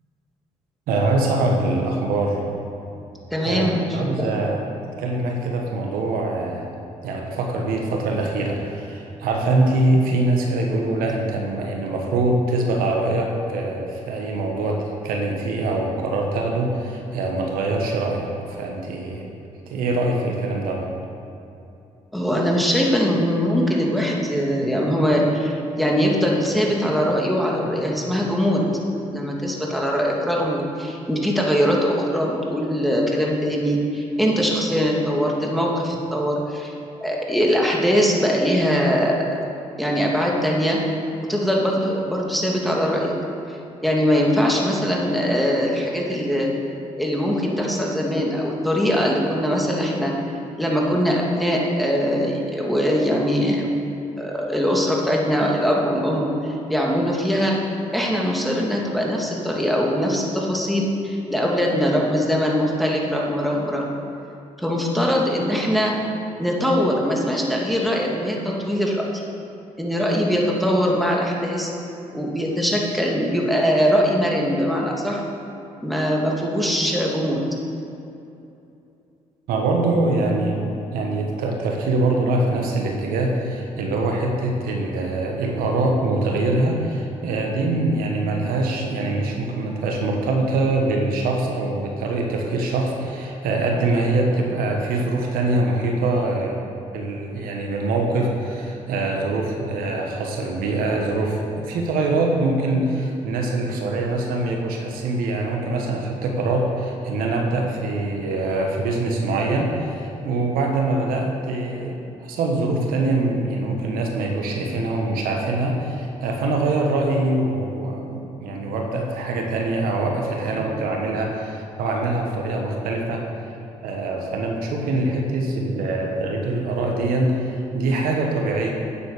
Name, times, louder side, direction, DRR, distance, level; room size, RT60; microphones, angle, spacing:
voice 1, 0.9-2.5 3.4-4.6 5.0-19.3 19.7-20.9 79.5-123.2 123.8-128.7, right 2 dB, 80° right, 1 dB, 1.3 m, -23 dB
voice 2, 3.3-4.3 22.1-28.6 29.1-36.7 37.0-39.5 39.8-40.8 41.3-43.2 43.5-46.5 47.0-50.1 50.6-53.7 54.2-57.6 57.9-63.9 64.6-66.0 66.4-69.2 69.8-71.7 72.1-75.2 75.8-77.4 120.5-120.7, equal, ahead, -2 dB, 2.7 m, -22 dB
9.9 x 7.1 x 6.8 m, 2.7 s
hypercardioid pair, 50°, 15 cm